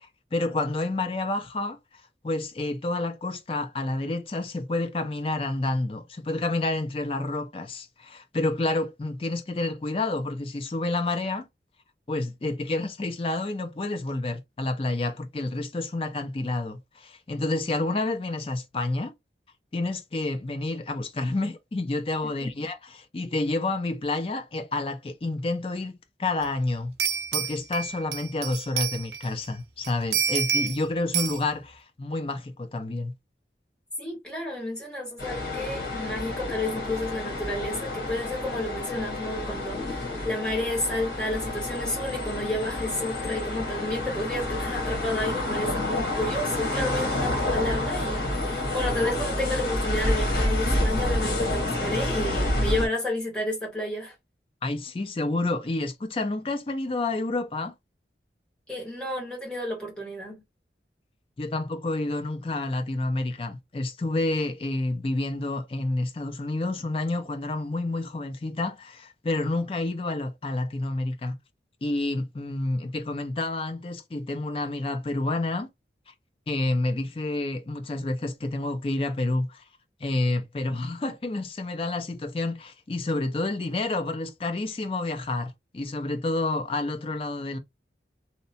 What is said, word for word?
Pero cuando hay marea baja, pues eh, toda la costa a la derecha se puede caminar andando, se puede caminar entre las rocas. Pero claro, mm, tienes que tener cuidado porque si sube la marea, pues eh, te quedas aislado y no puedes volver a la playa porque el resto es un acantilado. Entonces, si alguna vez vienes a España, tienes que venir a buscarme y yo te hago de guía y te llevo a mi playa eh, a la que intento ir cada año, porque está solamente a dos horas de mi casa, ¿sabes? Es- y yo creo que es un lugar muy mágico también. Sí, claro, me mencionas, o sea, qué mágico tal vez incluso es la naturaleza, que puede ser como lo mencionas, ¿no? Cuando la marea es alta, la situación es una y cuando ya baja es otra y como también te podrías quedar atrapado ahí, me parece muy curioso. Y claro, voy a tomar tu palabra y bueno, tal vez cuando tenga la oportunidad de viajar a España, obviamente te buscaré y me llevarás a visitar esta playa. Ay, sí, seguro. Y escucha, ¿nunca has venido a Europa? Eh, no, no he tenido la oportunidad. Yo tampoco he ido nunca a Latinoamérica. Estuve eh, viviendo en Estados Unidos un año cuando era muy, muy jovencita, pero nunca he ido a, lo- a Latinoamérica. Y mm, te comentaba antes que tengo una amiga peruana que me dice muchas veces que tengo que ir a Perú, eh, pero no se me da la situación y sobre todo el dinero, porque es carísimo viajar y sobre todo al otro lado del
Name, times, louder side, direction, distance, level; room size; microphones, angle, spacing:
voice 1, 0.3-1.8 2.2-11.5 12.1-19.1 19.7-26.9 27.3-33.1 54.6-57.7 61.4-71.4 71.8-75.7 76.5-79.6 80.0-87.6, left 2 dB, 30° left, 0.4 m, -29 dB
sound 1, 26.4-26.5 27.0-29.5 29.8-30.8 31.1-31.4, right 7 dB, 70° right, 0.6 m, -28 dB
voice 2, 34.0-54.1 58.7-60.3, left 1 dB, 5° left, 1.2 m, -31 dB
sound 2, 35.2-52.9, left 1 dB, 60° left, 1.3 m, -29 dB
2.8 x 2.1 x 2.7 m
head